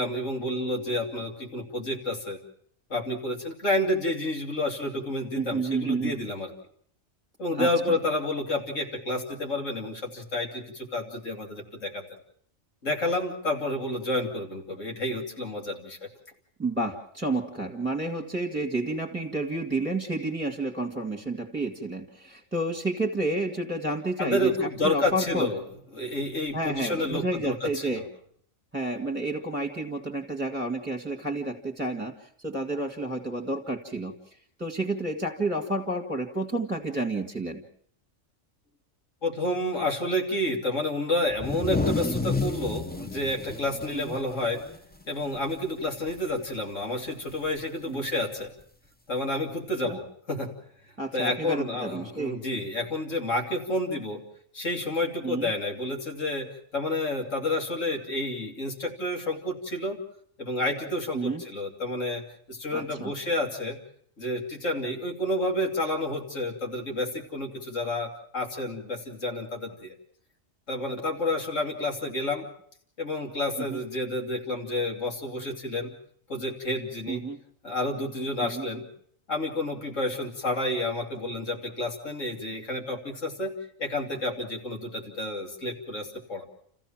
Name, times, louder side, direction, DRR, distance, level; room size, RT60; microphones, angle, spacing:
voice 1, 0.0-2.4 2.9-6.5 7.4-12.0 12.8-16.0 24.2-25.6 25.9-28.1 39.2-44.6 45.1-48.5 49.1-50.5 51.1-54.2 54.5-56.5 56.7-60.0 60.4-62.2 62.5-63.8 64.2-69.9 70.7-72.5 73.0-75.9 76.3-77.2 77.6-78.8 79.3-83.5 83.8-86.4, left 1 dB, 80° left, 2 dB, 3.2 m, -30 dB
voice 2, 5.3-6.2 7.5-7.7 16.6-25.5 26.5-28.0 28.7-34.1 34.6-37.6 43.9-44.2 47.9-48.1 49.8-50.0 51.0-52.4 55.2-55.5 61.1-61.4 62.7-63.1 73.6-73.8 77.1-77.4 78.4-78.7, right 2 dB, 10° right, 0 dB, 2.0 m, -30 dB
sound 1, 41.3-45.0 45.3-45.5 45.9-46.3 47.5-47.6 48.6-48.7, left 3 dB, 10° left, 0.7 m, -31 dB
29.0 x 15.0 x 7.4 m, 0.64 s
omnidirectional pair, 1.3 m